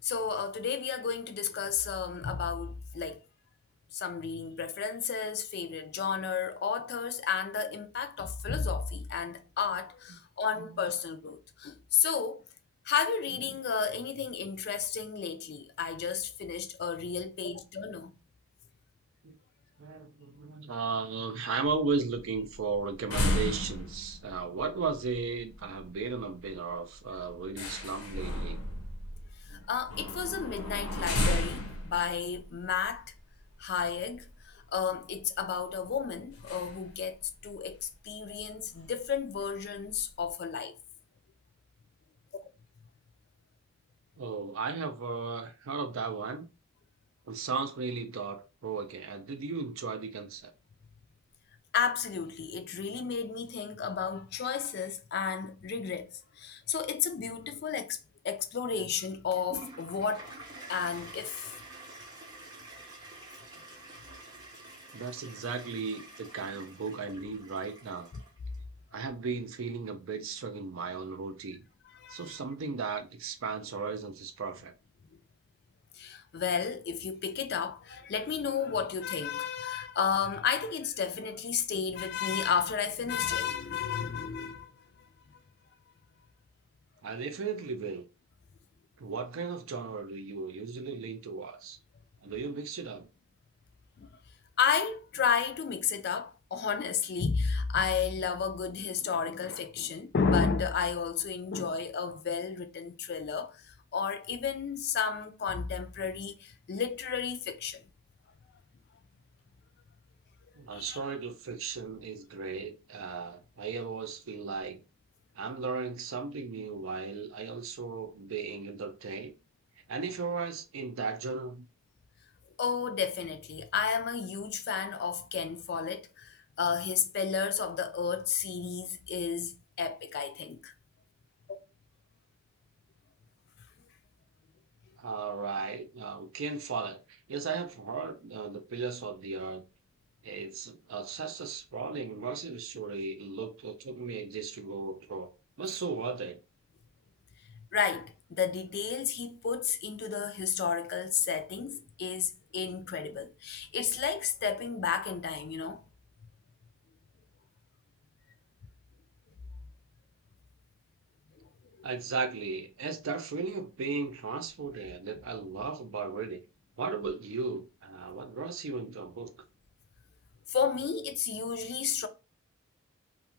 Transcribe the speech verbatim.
So uh, today we are going to discuss um, about like some reading preferences, favorite genre, authors, and the impact of philosophy and art on personal growth. So, have you reading uh, anything interesting lately? I just finished a real page turner. Uh, I'm always looking for recommendations. Uh, what was it? I have been on a bit of uh, reading slump lately. Uh, it was a Midnight Library by Matt Haig. Um, it's about a woman uh, who gets to experience different versions of her life. Oh, I have uh, heard of that one. It sounds really thought-provoking. Uh, did you enjoy the concept? Absolutely. It really made me think about choices and regrets. So it's a beautiful ex- exploration of what and if. That's exactly the kind of book I need right now. I have been feeling a bit stuck in my own routine. So something that expands horizons is perfect. Well, if you pick it up, let me know what you think. Um, I think it's definitely stayed with me after I finished it. I definitely will. What kind of genre do you usually lean towards? Do you mix it up? I try to mix it up. Honestly, I love a good historical fiction, but I also enjoy a well written thriller or even some contemporary literary fiction. Historical fiction is great. Uh, I always feel like I'm learning something new while I also being entertained. And if you're in that genre, Oh, definitely. I am a huge fan of Ken Follett. Uh, his Pillars of the Earth series is epic, I think. all right, uh, can follow. Yes, I have heard uh, the Pillars of the Earth. It's uh, such a sprawling, immersive story. Look, it took me ages to go through. Was so worth it. Right. The details he puts into the historical settings is incredible. It's like stepping back in time, you know? Exactly. It's that feeling of being transported that I love about reading. What about you? Uh, what draws you into a book? For me, it's usually strong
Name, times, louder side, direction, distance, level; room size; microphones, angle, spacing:
voice 1, 0.0-3.2 3.9-12.4 12.9-18.1 29.5-33.1 33.6-40.8 51.7-56.1 56.4-58.0 58.2-60.3 60.7-61.5 72.0-72.4 76.0-84.7 94.0-94.1 94.6-107.8 110.7-111.0 122.6-129.5 129.8-130.7 131.5-131.6 147.7-155.8 161.8-161.9 170.5-172.1, left 6 dB, 45° left, 0.3 m, -32 dB
voice 2, 19.8-28.6 44.2-46.5 47.3-50.5 64.9-68.1 68.9-71.6 72.1-74.7 87.0-88.1 89.0-91.8 92.2-93.1 110.6-114.8 115.4-119.3 119.9-121.6 135.0-139.6 140.2-145.3 145.6-146.4 161.8-166.4 166.8-169.3, right 4 dB, 70° right, 0.5 m, -36 dB
sound 1, 21.7-34.3 34.7-34.8 35.1-35.3 36.3-36.9 37.2-37.3 37.7-37.8 38.4-38.5 38.7-39.1 39.4-40.2, left 1 dB, 85° left, 0.7 m, -34 dB
Toilet flush, 59.3-68.6, right 2 dB, 20° right, 0.6 m, -48 dB
2.5 x 2.3 x 2.8 m
head